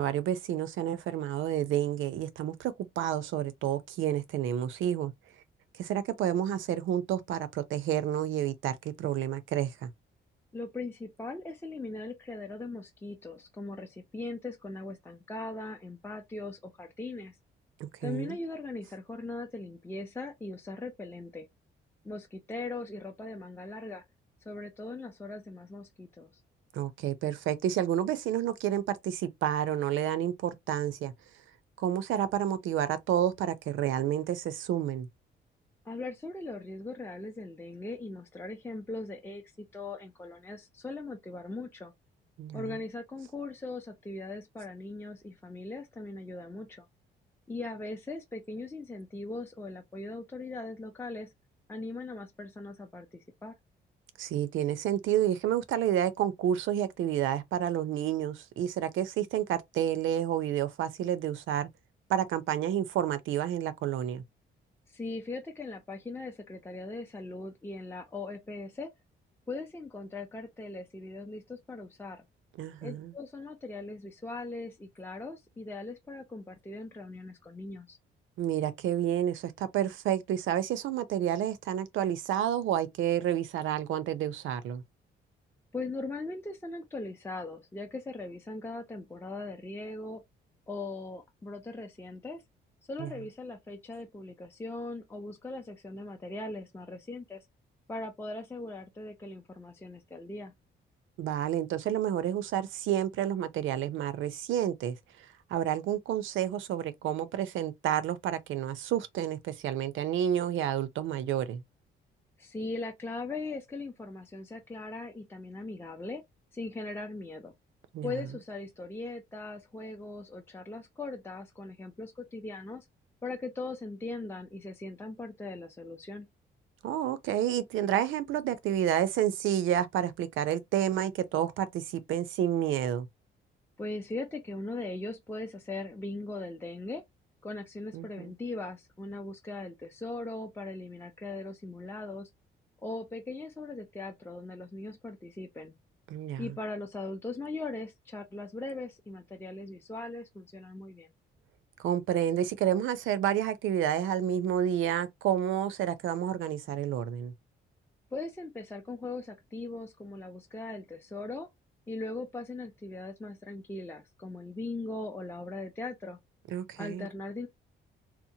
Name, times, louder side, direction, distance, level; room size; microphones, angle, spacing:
voice 1, 0.0-5.1 5.8-9.9 17.8-18.4 26.7-31.1 31.8-35.1 42.4-42.6 54.2-61.7 62.1-64.2 72.6-73.1 78.4-84.8 93.0-93.1 101.2-105.0 105.5-111.6 117.9-118.3 126.8-133.1 137.9-138.3 146.1-146.6 151.8-157.3 166.5-167.1, right 10 dB, 80° right, 0.5 m, -30 dB
voice 2, 10.5-17.4 18.0-21.5 22.0-24.0 24.5-26.3 35.9-41.9 42.5-46.9 47.5-51.3 51.7-53.6 64.9-68.9 69.5-72.2 72.8-78.0 85.7-90.2 90.7-92.4 92.9-97.4 97.9-100.5 112.4-116.2 116.5-117.5 118.0-122.9 123.2-126.3 133.8-137.0 137.4-142.3 142.8-145.7 146.4-151.1 158.1-161.5 161.9-166.2 166.8-167.5, left 2 dB, 10° left, 0.5 m, -40 dB
2.8 x 2.1 x 2.7 m
cardioid pair, 90°, 20 cm